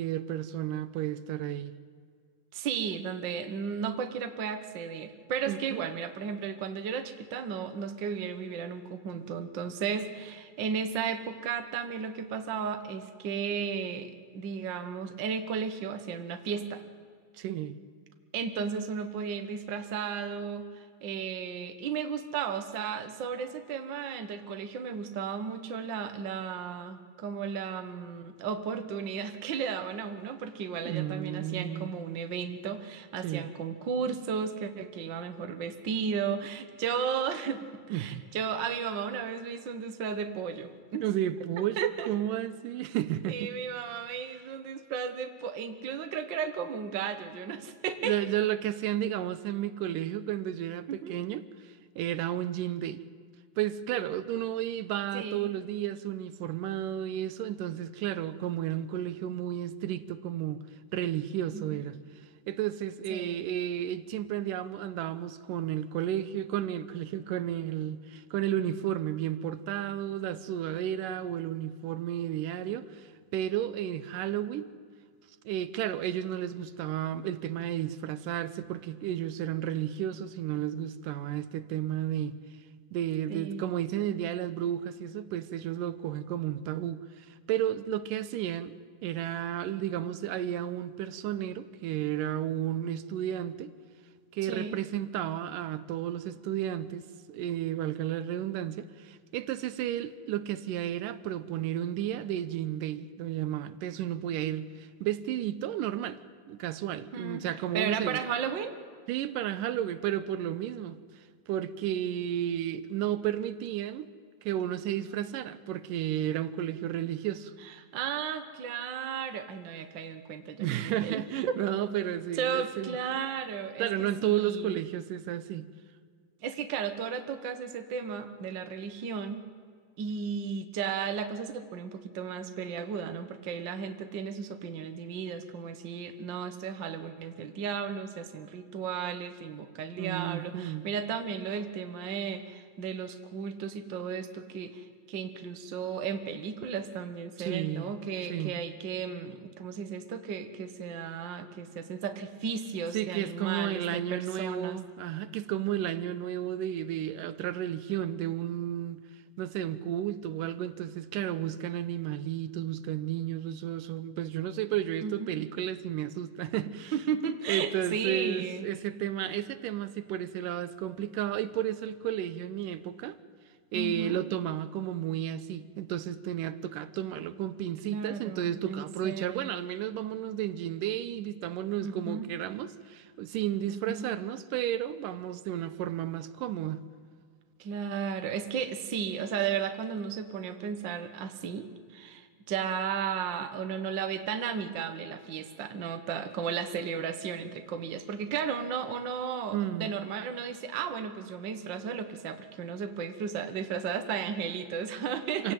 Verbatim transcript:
cualquier persona puede estar ahí. Sí, donde no cualquiera puede acceder. Pero es que Ujú. igual, mira, por ejemplo, cuando yo era chiquita, no, no es que viviera, viviera en un conjunto. Entonces, en esa época también lo que pasaba es que, digamos, en el colegio hacían una fiesta. Sí, Entonces uno podía ir disfrazado eh, y me gustaba, o sea, sobre ese tema el del colegio me gustaba mucho la, la, como la mm, oportunidad que le daban a uno, porque igual allá también hacían como mm, un evento, hacían sí. concursos, que, que iba mejor vestido. Yo, yo, a mi mamá una vez me hizo un disfraz de pollo. ¿De pollo? ¿Cómo así? Sí, mi mamá me hizo un disfraz de pollo, incluso creo que era como un gallo, yo no Yo, yo sé. lo que hacían, digamos, en mi colegio cuando yo era pequeño, era un gym day. Pues claro, uno iba todos los Sí, días uniformado y eso, entonces claro, como era un colegio muy estricto, como religioso era. Entonces, sí. eh, eh, siempre andábamos, andábamos con el colegio, con el colegio, con el, con el uniforme bien portado, la sudadera o el uniforme diario, pero en Halloween. Eh, claro, a ellos no les gustaba el tema de disfrazarse porque ellos eran religiosos y no les gustaba este tema de, de, de, como Sí. dicen, el Día de las Brujas y eso, pues ellos lo cogen como un tabú. Pero lo que hacían era, digamos, había un personero que era un estudiante que Sí. representaba a todos los estudiantes, eh, valga la redundancia. Entonces él lo que hacía era proponer un día de Gin Day, lo llamaban. Entonces uno podía ir vestidito normal, casual, o Mm, sea, como ¿pero uno era se para viste. Halloween? Sí, para Halloween, pero por lo mismo, porque no permitían que uno se disfrazara, porque era un colegio religioso. Ah, claro. Ay, no había caído en cuenta yo que era. No, pero sí, Yo, sí. claro, es Claro, que no en todos los sí. colegios es así. Es que claro, tú ahora tocas ese tema de la religión y ya la cosa se le pone un poquito más peliaguda, ¿no? Porque ahí la gente tiene sus opiniones divididas, como decir, no, esto de Halloween es del diablo, se hacen rituales, se invoca al diablo. Ujú. Mira también lo del tema de, de los cultos y todo esto que, que incluso en películas también se ven, ¿no? Sí, Que, que hay sí. que, mm, ¿cómo se dice esto? Que, que se da, que se hacen sacrificios Sí, de que es como el animales, de año personas. nuevo, ajá, que es como el año nuevo de, de otra religión, de un, no sé, un culto o algo. Entonces, claro, buscan animalitos, buscan niños, eso, eso, pues yo no sé, pero yo he visto películas y me asusta. Entonces, Sí. ese tema, ese tema sí por ese lado es complicado y por eso el colegio en mi época eh, lo Ujú. tomaba como muy así. Entonces tenía, tocaba tomarlo con pincitas, entonces Claro, en tocaba aprovechar, bueno, serio. al menos vámonos de Engine Day y vistámonos como Ujú. queramos, sin Ujú. disfrazarnos, pero vamos de una forma más cómoda. Claro, es que sí, o sea, de verdad cuando uno se pone a pensar así, ya uno no la ve tan amigable la fiesta, ¿no? Ta- como la celebración, entre comillas, porque claro, uno, uno de Mm, normal uno dice, ah, bueno, pues yo me disfrazo de lo que sea, porque uno se puede disfrazar, disfrazar hasta de angelito, ¿sabes?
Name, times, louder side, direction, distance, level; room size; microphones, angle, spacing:
voice 1, 0.0-1.7 5.5-5.9 17.4-17.8 30.9-31.9 33.2-33.5 37.9-38.2 41.0-43.5 48.0-53.0 53.6-60.6 60.9-74.7 75.5-82.4 82.9-88.8 89.0-93.7 94.3-106.2 106.5-108.2 109.1-114.1 114.4-117.5 120.6-123.0 123.8-125.7 140.0-140.8 147.4-147.9 148.3-148.5 152.9-159.0 159.4-167.0 167.5-173.2 173.7-186.8 199.5-199.9 205.4-205.5, right 11 dB, 80° right, 2.3 m, -32 dB
voice 2, 2.5-16.8 18.3-41.0 41.8-42.1 43.3-48.1 50.9-51.1 55.1-55.5 61.5-61.9 63.1-63.5 83.3-83.8 94.4-94.8 107.1-107.4 107.7-108.8 117.6-121.5 122.4-124.7 126.4-129.4 130.0-154.8 165.0-165.3 166.9-168.7 173.7-174.2 177.8-179.5 181.8-182.3 183.7-184.1 187.6-205.5, right 7 dB, 55° right, 1.3 m, -34 dB
26.5 x 16.5 x 9.3 m
omnidirectional pair, 3.9 m